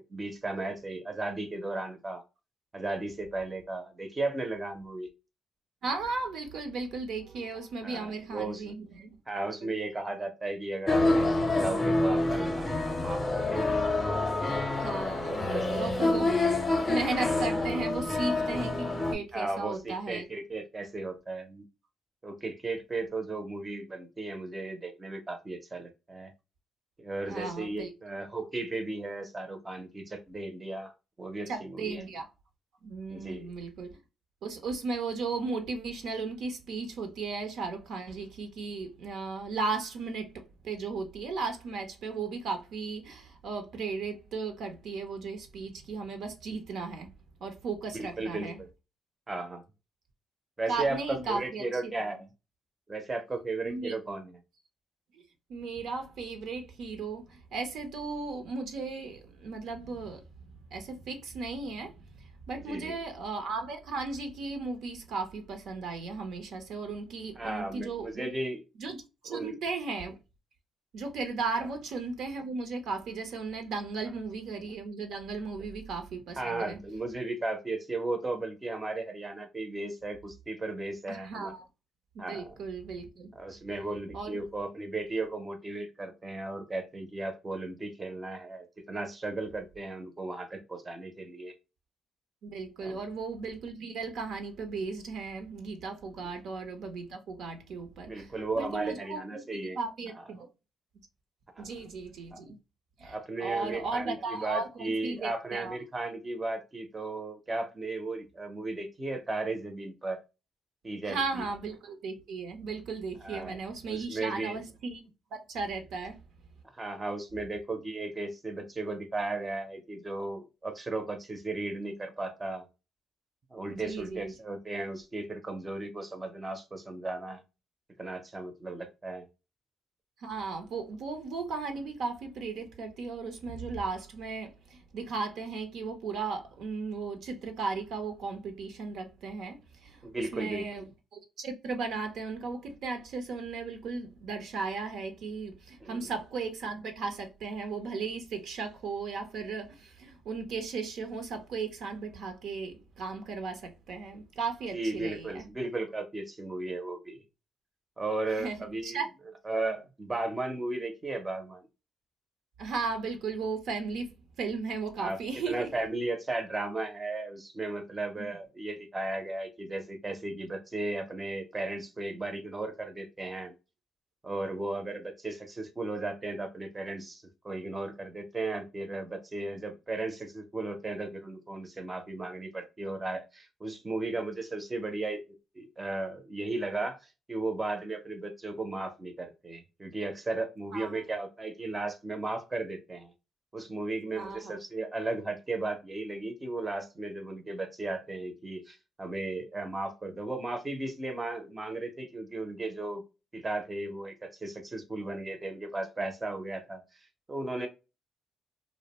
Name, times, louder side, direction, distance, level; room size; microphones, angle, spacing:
voice 1, 0.0-2.2 2.7-5.1 7.8-8.7 9.3-13.8 15.3-15.8 16.1-16.2 19.3-21.7 22.2-26.3 27.0-30.9 31.2-32.0 33.1-33.5 47.9-48.7 49.3-49.6 50.6-52.3 52.9-54.4 62.7-63.0 67.4-68.6 69.3-69.5 76.4-81.5 82.2-82.6 83.4-91.5 92.8-93.0 96.2-96.3 98.0-99.8 100.2-100.3 101.6-101.7 102.3-102.4 103.0-110.2 110.8-111.5 113.2-113.6 113.8-114.6 116.7-122.6 123.5-127.4 128.0-129.2 140.0-140.9 145.8-146.0 154.7-157.2 158.0-159.0 159.4-161.7 165.0-165.2 165.5-173.5 174.2-187.0 187.3-193.1 193.5-203.0 203.3-206.8 207.3-207.7, right 2 dB, 20° right, 0.6 m, -35 dB
voice 2, 5.8-9.2 9.6-9.7 14.8-16.4 16.9-20.2 27.3-27.9 31.5-32.3 32.8-33.9 34.4-47.1 47.4-48.6 50.7-51.9 53.6-53.9 55.1-55.2 55.5-60.2 60.7-68.3 68.8-69.0 69.2-70.2 70.9-76.8 81.1-81.7 82.1-83.3 84.1-84.4 92.4-99.2 99.6-100.5 101.6-102.6 103.0-103.1 103.4-105.8 111.1-115.0 115.3-116.2 123.7-124.3 130.2-140.0 140.3-155.4 158.3-158.6 158.8-159.1 162.6-164.1 164.4-165.7 168.2-168.3 190.7-191.0 194.1-194.6, right 4 dB, 75° right, 0.7 m, -36 dB
sound 1, 10.9-19.1, left 2 dB, 20° left, 0.6 m, -27 dB
2.5 x 2.1 x 2.8 m
cardioid pair, 90°, 0 cm